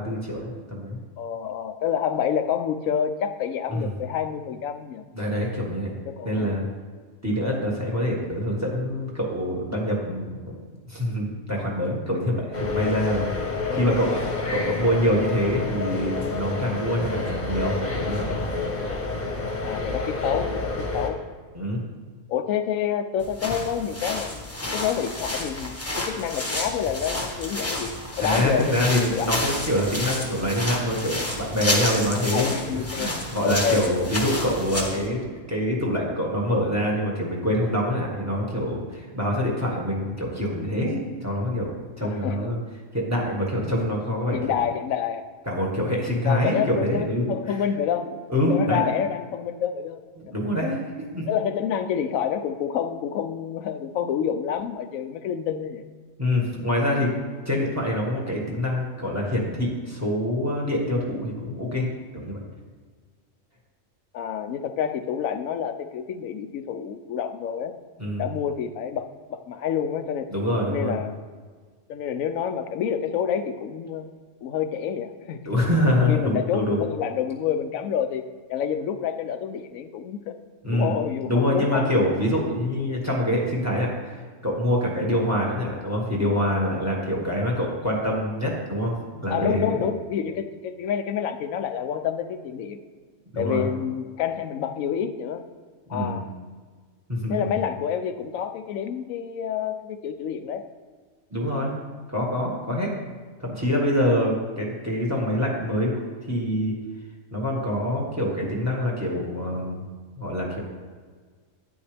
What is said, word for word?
tư triệu tầm đấy. Ờ, tức là hai mươi bảy là có voucher chắc phải giảm được về hai mươi phần trăm nhỉ? Đấy đấy kiểu như này. Nên là tí nữa nó sẽ có thể hướng dẫn cậu đăng nhập tài khoản mới cậu như vậy. May ra khi mà cậu cậu, cậu mua nhiều như thế thì nó càng mua nhiều. À, có cái tấu, cái tấu. Ừ. Ủa thế thế tôi thấy có có những cái cái máy điện thoại thì cái chức năng là khác hay là nó hướng dẫn gì? Đó ra thì nó cũng kiểu là tính năng của này nên là bạn bè với nhau thì nói thế, gọi là kiểu ví dụ cậu cái cái tủ lạnh của cậu nó mở ra nhưng mà kiểu mình quên không đóng lại thì nó kiểu báo cho điện thoại mình kiểu kiểu như thế cho nó kiểu trông nó hiện đại và kiểu trông nó có hiện đại hiện đại cả một kiểu hệ sinh thái kiểu thế. Không thông minh phải không? Ừ, nó ra đẻ ra thông minh đâu phải không? Đúng rồi đấy. Đó là cái tính năng trên điện thoại nó cũng cũng không cũng không cũng không hữu dụng lắm ở trừ mấy cái linh tinh như vậy. Ừ, ngoài ra thì trên điện thoại nó có một cái tính năng gọi là hiển thị số điện tiêu thụ thì cũng ok kiểu như vậy. À, nhưng thật ra thì tủ lạnh nó là cái kiểu thiết bị điện tiêu thụ chủ động rồi á. Ừ. Đã mua thì phải bật bật mãi luôn á cho nên đúng rồi, đúng nên rồi. là cho nên là nếu nói mà phải biết được cái số đấy thì cũng cũng hơi trẻ vậy. Đúng. Khi mình đã chốt có tủ lạnh rồi mình mua mình cắm rồi thì chẳng lẽ giờ mình rút ra cho đỡ tốn điện thì cũng ừ. Đúng rồi, nhưng mà kiểu ví dụ như trong cái hệ sinh thái này cậu mua cả cái điều hòa nữa nhỉ, đúng không? Thì điều hòa lại là kiểu cái mà cậu quan tâm nhất đúng không? Là à, đúng, cái... đúng đúng ví dụ như cái cái cái máy cái máy lạnh thì nó lại là quan tâm tới cái tiền điện, tại vì can xem mình bật nhiều ít nữa. À. Ừ. Thế là máy lạnh của lờ giê cũng có cái cái đếm cái cái chữ chữ điện đấy. Đúng rồi, có có có hết. Thậm chí là bây giờ cái cái dòng máy lạnh mới thì nó còn có kiểu cái tính năng là kiểu uh, gọi là kiểu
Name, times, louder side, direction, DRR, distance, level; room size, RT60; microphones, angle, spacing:
voice 1, 0.0-1.0 3.7-3.9 5.1-6.0 6.2-6.6 7.2-10.6 10.9-14.2 14.5-18.4 21.5-21.8 28.2-41.7 42.0-42.6 42.9-44.5 45.4-47.6 48.3-48.9 50.2-50.8 51.1-51.2 56.2-57.1 57.4-61.9 62.1-62.4 68.0-68.2 70.3-70.9 75.4-76.8 80.6-80.9 81.2-88.9 89.2-89.8 93.3-93.7 95.9-96.1 97.1-97.5 101.3-101.7 102.1-102.9 103.4-105.9 106.3-106.7 107.3-109.8 110.2-110.6, equal, 10° right, -2 dB, 1.6 m, -25 dB
voice 2, 1.2-5.0 6.0-6.5 13.7-14.2 19.6-21.2 22.3-29.5 32.3-34.1 42.0-42.5 44.3-45.3 46.2-48.1 48.5-50.0 51.3-55.8 64.1-67.7 68.2-70.3 70.7-71.1 71.9-74.1 74.4-75.7 76.1-78.2 78.5-80.4 80.6-81.9 89.3-92.8 93.4-95.4 95.9-96.3 97.3-100.7, left 8 dB, 85° left, 9 dB, 1.0 m, -28 dB
sound 1, 12.5-21.1, left 3 dB, 35° left, 1.2 m, -29 dB
sound 2, 23.2-35.1, left 1 dB, 10° left, 1.1 m, -30 dB
9.5 x 9.3 x 3.4 m, 1.5 s
omnidirectional pair, 1.4 m